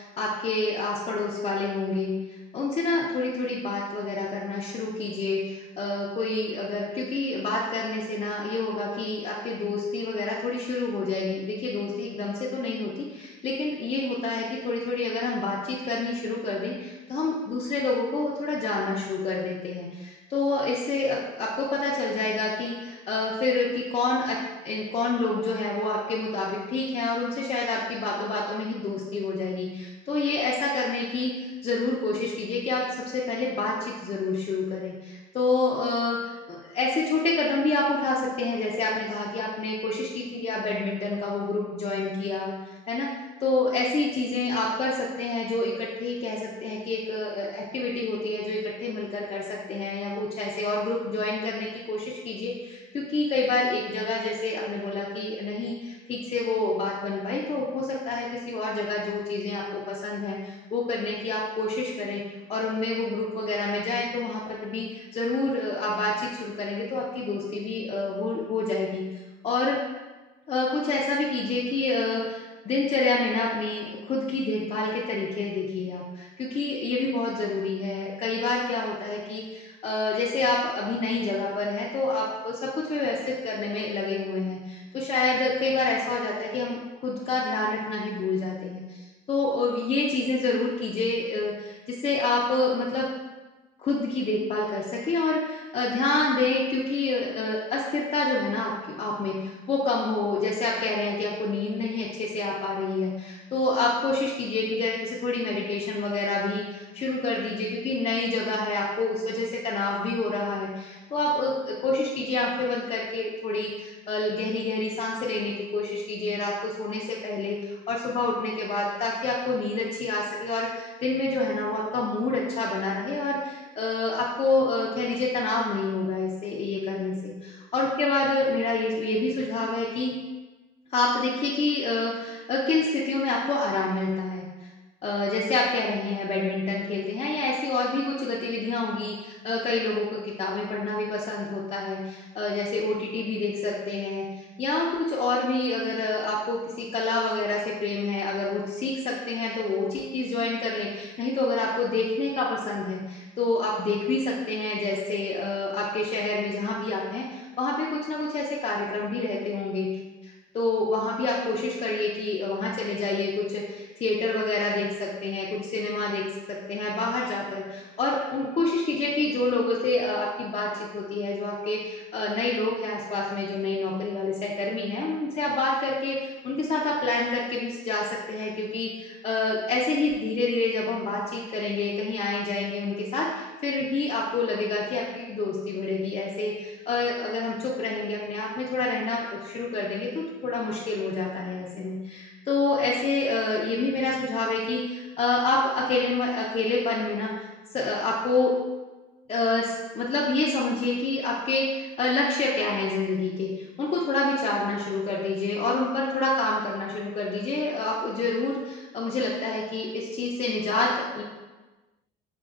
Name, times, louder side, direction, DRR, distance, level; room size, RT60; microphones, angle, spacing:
voice 1, 0.0-24.4 24.6-62.2 62.5-69.8 70.5-93.1 93.8-130.1 130.9-134.7 135.0-159.9 160.2-198.5 199.3-211.2, left 3 dB, 35° left, -4 dB, 0.5 m, -28 dB
5.0 x 2.2 x 2.4 m, 1.2 s
cardioid pair, 110°, 17 cm